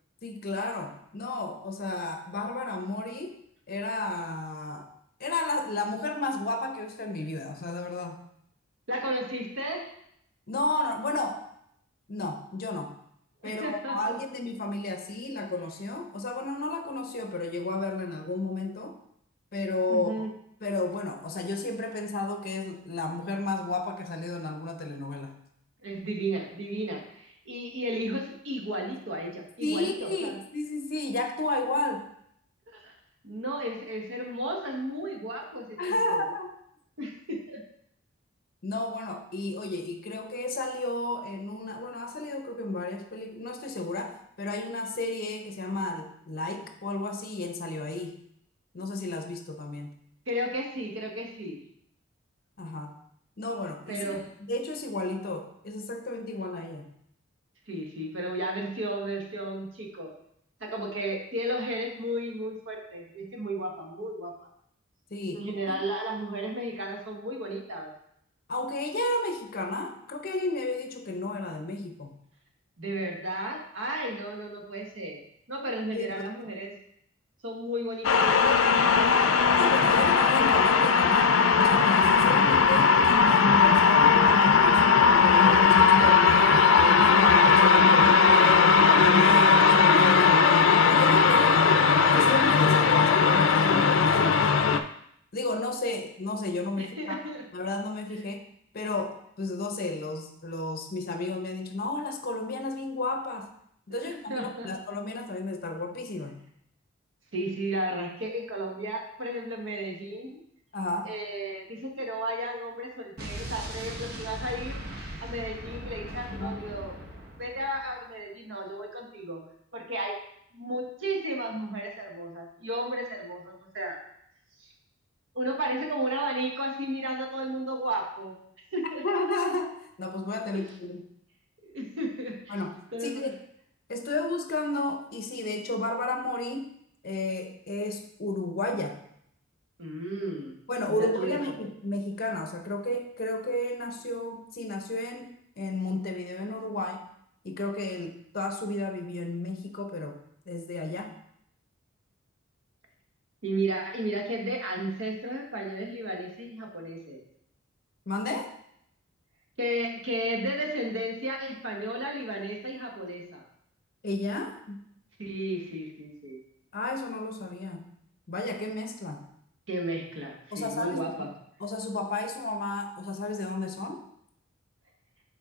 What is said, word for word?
Sí, claro. No, o sea, Bárbara Mori era, era la, la mujer más guapa que he visto en mi vida, o sea, de verdad. ¿La conociste? No, no, bueno, no, yo no. Pero alguien de mi familia sí la conoció. O sea, bueno, no la conoció, pero llegó a verla en algún momento. Pero, Ujú. pero bueno, o sea, yo siempre he pensado que es la mujer más guapa que ha salido en alguna telenovela. Es divina, divina. Y, y el hijo es igualito a ella, igualito, o Sí, sea, sí, sí, sí, ya actúa igual. no, es, es hermoso, es muy guapo ese chico. No, bueno, y oye, y creo que salió en una, bueno, ha salido creo que en varias películas, no estoy segura, pero hay una serie que se llama Like o algo así y él salió ahí. No sé si la has visto también. Creo que sí, creo que sí. Ajá. No, bueno, Pero sí, de hecho es igualito, es exactamente igual a ella. sí, sí, pero ya versión, versión chico. O sea, como que tiene los genes muy, muy fuertes. Es que es muy guapa, muy guapa. En Sí. general, la- las mujeres mexicanas son muy bonitas. Aunque ella era mexicana, creo que alguien me había dicho que no era de México. De verdad. Ay, no, no, no puede ser. No, pero en Sí, general las exacto. mujeres son muy bonitas. Yo creo que es por eso. Sí, porque yo creo que en Colombia también, especialmente, eh, hay muchos colombianos que, que yo creo que, que son muy deseables por parte de las mujeres. Digo, no sé, no sé, yo no me he fijado, la verdad no me fijé, pero pues no sé, los, los, mis amigos me han dicho, no, las colombianas bien guapas. Entonces yo imagino que las colombianas también deben estar guapísimas. Sí, sí, la verdad es que en Colombia, por ejemplo, en Medellín, Ajá. eh, dicen que no vayan hombres solteros. O sea, por ejemplo, si vas a ir a Medellín y le dices a tu novio, vete a, a Medellín, no, yo voy contigo, porque hay muchísimas mujeres hermosas y hombres hermosos. O sea, uno parece como un abanico así mirando a todo el mundo guapo. No, pues voy a tener que ir. Bueno, sí, Entonces, de- estoy buscando, y sí, de hecho, Bárbara Mori eh, es uruguaya. mm, Bueno, mira tú uruguaya eso. mexi- mexicana, o sea, creo que, creo que nació, sí, nació en, en Montevideo, en Uruguay, y creo que él toda su vida vivió en México, pero desde allá. Y mira, y mira que es de ancestros españoles, libaneses y japoneses. ¿Mande? Que, que es de descendencia española, libanesa y japonesa. ¿Ella? Sí, sí, sí, sí. Ah, eso no lo sabía. Vaya, qué mezcla. Qué mezcla. O sea, Sí, muy ¿sabes? guapa. O sea, su papá y su mamá, o sea, ¿sabes de dónde son?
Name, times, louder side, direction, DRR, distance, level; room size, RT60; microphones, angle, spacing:
voice 1, 0.2-3.4 3.7-4.9 5.2-8.2 10.5-11.4 12.1-12.9 13.4-19.0 19.5-20.3 20.6-25.4 29.6-32.1 35.8-36.5 38.6-48.2 48.7-49.9 52.6-52.9 53.4-54.1 54.5-56.9 65.1-65.4 65.7-65.8 68.5-72.2 75.9-76.1 79.5-84.9 85.2-91.7 92.1-94.5 95.3-97.2 97.5-98.4 98.7-103.5 103.9-106.4 110.7-111.1 116.3-116.6 129.0-131.0 132.5-132.7 133.0-133.3 133.9-136.7 137.0-139.0 140.7-147.1 147.4-150.2 150.5-151.1 158.1-158.5 164.0-164.8 166.7-167.8 168.3-169.2 170.5-171.1 171.6-174.0, left 2 dB, 50° left, 6 dB, 0.7 m, -32 dB
voice 2, 8.9-9.9 13.4-14.0 19.9-20.3 25.8-30.4 32.7-32.9 33.2-35.8 36.1-36.3 37.0-37.6 50.3-51.6 53.9-54.3 57.7-60.1 60.6-64.4 65.3-67.9 72.8-75.2 75.5-76.8 77.4-78.4 96.8-97.4 103.9-104.7 107.3-110.4 111.0-114.8 115.2-116.9 117.4-119.4 119.7-120.2 120.5-124.0 125.3-128.4 128.7-129.1 130.5-130.6 131.6-132.6 132.9-133.3 139.8-140.6 140.9-141.6 153.4-157.2 159.6-163.4 165.2-166.4 169.7-171.3, right 1 dB, 75° right, 1 dB, 1.2 m, -33 dB
sound 1, 78.0-94.8, left 5 dB, 90° left, 0.4 m, -19 dB
Explosion, 113.2-118.0, right 1 dB, 50° right, 1.0 m, -39 dB
7.0 x 4.3 x 3.6 m, 0.71 s
head